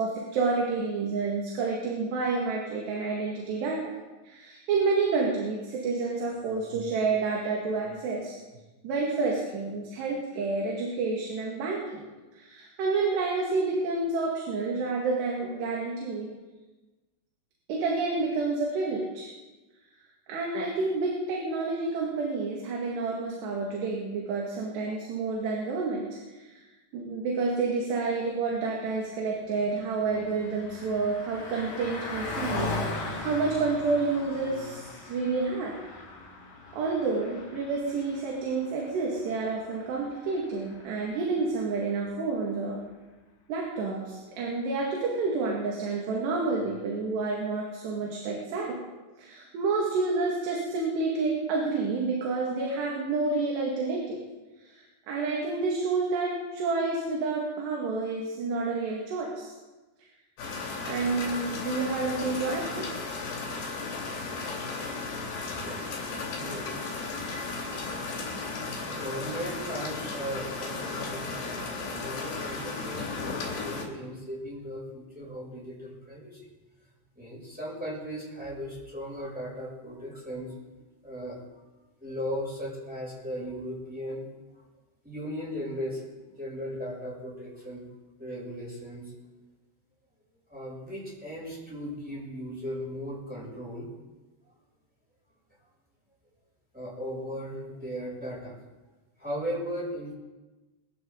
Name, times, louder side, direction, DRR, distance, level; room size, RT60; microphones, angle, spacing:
voice 1, 0.0-3.9 4.2-8.4 8.8-12.1 12.4-16.3 17.7-19.3 20.3-26.6 26.9-35.7 36.7-42.8 43.5-48.8 49.2-54.2 54.6-54.7 55.1-59.5 60.8-63.2, right 3 dB, 80° right, -2 dB, 4.3 m, -29 dB
Car passing by, 29.5-41.3, left 2 dB, 60° left, 5.6 m, -39 dB
sound 1, 60.4-73.9, left 4 dB, 90° left, 5.2 m, -35 dB
voice 2, 66.3-67.2 67.8-68.0 68.7-76.4 77.2-81.4 82.0-84.2 85.0-87.9 88.2-89.2 90.5-93.9 96.7-98.6 99.2-100.1, equal, ahead, -6 dB, 7.0 m, -37 dB
24.5 x 12.5 x 4.0 m, 1.2 s
omnidirectional pair, 4.8 m